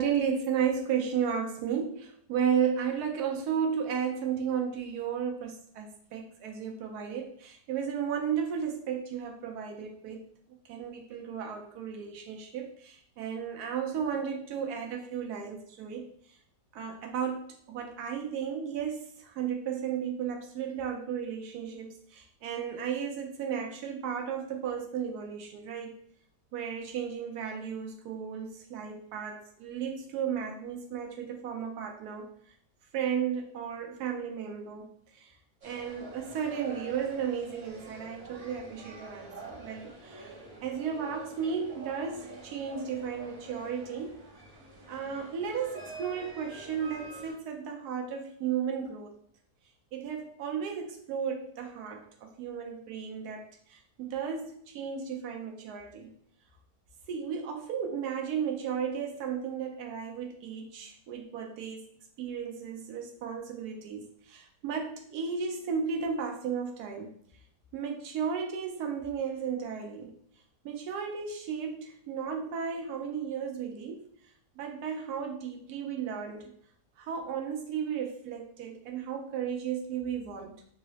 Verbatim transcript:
Certainly, it's a nice question you asked me. Well, I'd like also to add something onto your pros- aspects as you provided. It was a wonderful aspect you have provided with can people grow out a relationship, and I also wanted to add a few lines to it. Uh, about what I think, yes, one hundred percent people absolutely outgrow relationships, and I guess it's a natural part of the personal evolution, right? Where changing values, goals, life paths leads to a ma- mismatch with a former partner, friend, or family member. And uh, certainly, it was an amazing insight. I totally appreciate your answer. Well, as you have asked me, does change define maturity? Uh, let us explore a question that sits at the heart of human growth. It has always explored the heart of human brain that does change define maturity. See, we often imagine maturity as something that arrives with age, with birthdays, experiences, responsibilities. But age is simply the passing of time. Maturity is something else entirely. Maturity is shaped not by how many years we live, but by how deeply we learned, how honestly we reflected, and how courageously we evolved.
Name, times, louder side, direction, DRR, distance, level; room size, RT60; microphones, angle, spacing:
voice 1, 0.0-10.2 10.6-16.4 16.7-26.0 26.5-32.3 32.9-35.3 35.6-44.2 44.9-49.1 49.9-56.1 57.1-61.9 62.2-67.2 67.7-70.1 70.6-74.1 74.6-76.5 77.0-80.6, right 7 dB, 80° right, 2 dB, 1.1 m, -34 dB
sound 1, 35.6-47.3, right 3 dB, 65° right, 1.5 m, -47 dB
3.7 x 2.0 x 2.7 m, 0.62 s
omnidirectional pair, 1.6 m